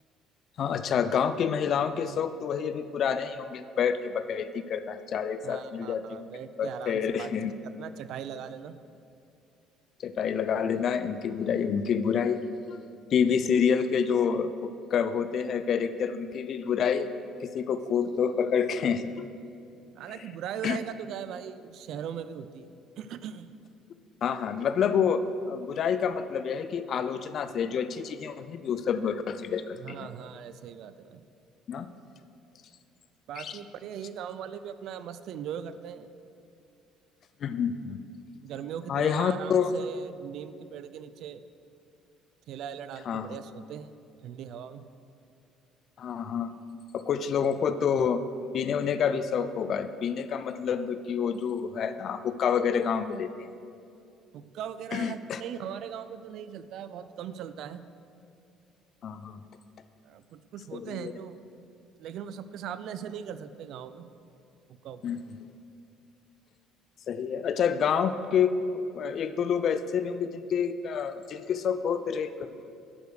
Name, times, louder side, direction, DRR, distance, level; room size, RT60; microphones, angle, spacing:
voice 1, 0.6-7.5 10.0-12.4 12.7-12.8 13.1-17.1 17.4-19.3 20.6-20.8 24.2-30.1 31.7-31.9 33.4-33.5 37.4-38.0 38.9-39.8 43.1-43.3 46.0-46.5 46.9-48.2 48.5-53.3 54.9-55.4 59.0-59.4 60.7-61.1 65.0-65.2 67.1-72.7, left 7 dB, 55° left, 11 dB, 0.4 m, -28 dB
voice 2, 5.4-7.3 7.6-8.8 19.9-23.5 29.8-31.2 33.3-36.1 38.4-41.4 42.5-43.9 44.2-44.8 54.3-57.8 60.0-61.4 62.0-64.1 64.7-65.2, right 9 dB, 70° right, 12 dB, 0.4 m, -39 dB
11.0 x 5.0 x 6.4 m, 2.5 s
supercardioid pair, 85°, 0 cm